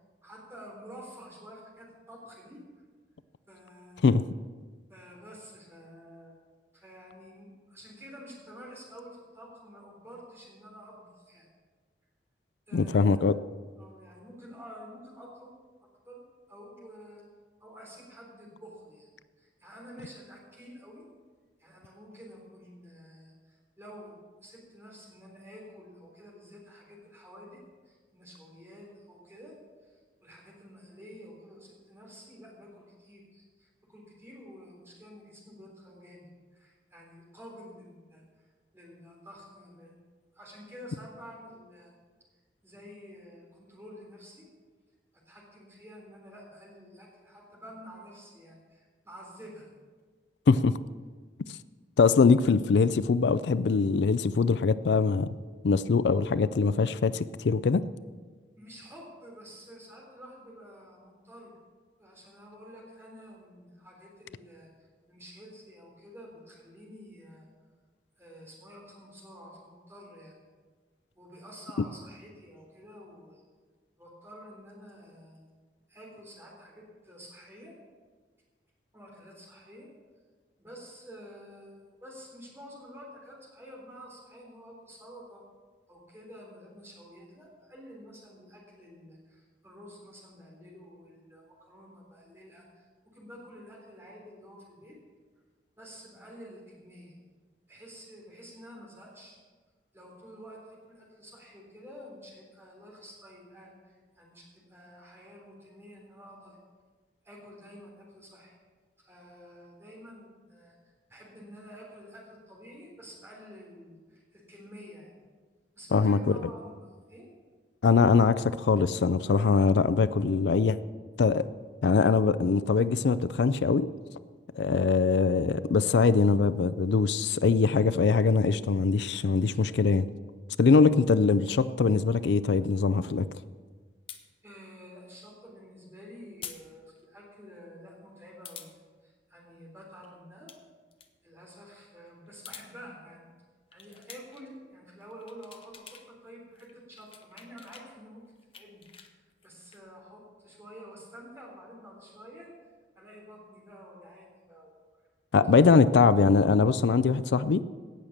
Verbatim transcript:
حتى مرفه شويه في حاجات الطبخ دي. ف فبس ف فيعني عشان كده مش متمرس قوي في الطبخ، ما اجبرتش ان انا اطبخ يعني. آه، فاهمك اه. آه، يعني ممكن آه ممكن اطلب اكتر، او آه، او اسيب حد يطبخ لي يعني. يعني انا مش اكيل قوي، يعني انا ممكن اكون آه، لو سبت نفسي ان انا اكل او كده، بالذات حاجات الحوادق، النشويات او كده، والحاجات المقليه وكده، وسبت نفسي لا باكل كتير يعني. باكل كتير، ومشكلة ان جسمي بيتخن جامد، يعني قابل لل... للضغط جامد. عشان كده ساعات بعمل زي كنترول لنفسي، بتحكم فيها ان انا لا بقلل الاكل، حتى بمنع نفسي يعني، بعذبها. انت اصلا ليك في ال- في الهيلثي فود بقى، وتحب الهيلثي فود والحاجات بقى ما- مسلوقه والحاجات اللي ما فيهاش فاتس كتير وكده؟ مش حب، بس ساعات الواحد بيبقى مضطر. عشان انا بقول لك، انا من الحاجات اللي مش هيلثي او كده بتخليني آه، اسمه ايه اتخن بسرعة، فمضطر يعني، وبيأثر على صحتي او كده، وبضطر ان انا آه، اكل ساعات حاجات صحية واكلات صحية. بس آه، بس مش معظم الوقت اكلات صحية، بمعنى صحية ان هو اكل سلطة او كده من غير نشويات. لا، بقلل مثلا الاكل ال- الرز مثلا بقلله، المكرونة بقللها. ممكن باكل الاكل العادي اللي هو في البيت، بس بقلل الكمية، بحس بحيث إن أنا مزهقش. لو طول الوقت آكل أكل صحي وكده، مش هيبقى لايف ستايل آه، يعني مش هتبقى حياة روتينية إن أنا أقدر آكل دايما أكل صحي. فدايما آه، بحب إن أنا آكل الأكل الطبيعي، بس بقلل ال- الكمية يعني. بس بتكلم فاهمك. طبعا. إيه؟ انا انا عكسك خالص. انا بصراحه لا باكل اي حته. يعني انا ب... من طبيعه جسمي ما بتتخنش قوي. أه بس عادي، انا ب... ب- بدوس اي حاجه في اي حاجه، انا قشطه، ما عنديش ما عنديش مشكله يعني. بس خليني اقول لك، انت ال- الشطه بالنسبه لك ايه؟ طيب نظامها في الاكل؟ آه لا، الشطة بالنسبة لي آه، في الأكل آه، لا متعبة أوي يعني. يعني بتعب منها للأسف، آه، بس بحبها يعني. يعني آكل يعني في الأول أقول أه أحط حط طيب حتة شطة، مع إني أنا عارف إن ممكن تتعبني، بس آه، أحط شوية وأستمتع، وبعدين بعد شوية ألاقي بطني بقى وجعاني بقى. أه، بعيدا عن التعب يعني، انا بص، انا عندي واحد صاحبي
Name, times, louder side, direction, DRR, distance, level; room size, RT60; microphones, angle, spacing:
voice 1, 0.2-2.6 3.5-4.2 4.9-6.3 6.7-11.5 12.7-13.3 13.8-15.5 16.0-17.2 17.6-19.1 19.4-21.0 21.6-27.6 27.8-29.5 29.8-40.0 40.3-41.9 42.6-44.5 45.3-49.7 58.6-61.5 62.0-64.7 65.1-67.5 68.2-70.4 71.2-73.4 74.0-75.4 75.9-77.7 78.9-79.9 80.6-85.4 85.9-95.0 95.8-97.1 97.7-99.4 99.9-106.6 107.2-108.6 109.0-110.8 111.1-115.1 115.8-117.3 134.4-140.5 141.2-143.3 143.7-148.2 148.5-152.5 153.0-154.7 155.4-155.9, equal, 15° right, -3 dB, 3.5 m, -49 dB
voice 2, 12.7-13.4 50.5-50.8 52.0-55.3 55.6-57.8 115.9-116.4 117.8-120.8 121.2-121.5 121.8-123.9 124.5-130.1 130.6-133.3 155.3-157.6, left 4 dB, 80° left, 16 dB, 0.4 m, -22 dB
sound 1, 134.1-134.2 136.4-136.6 137.0-137.1 138.4-138.7 140.2-140.6 140.9-141.1 142.2-142.7 143.7-144.4 145.0-146.1 146.4-147.9 148.3-149.8, left 8 dB, 30° left, 0.8 m, -47 dB
17.5 x 6.6 x 7.2 m, 1.5 s
head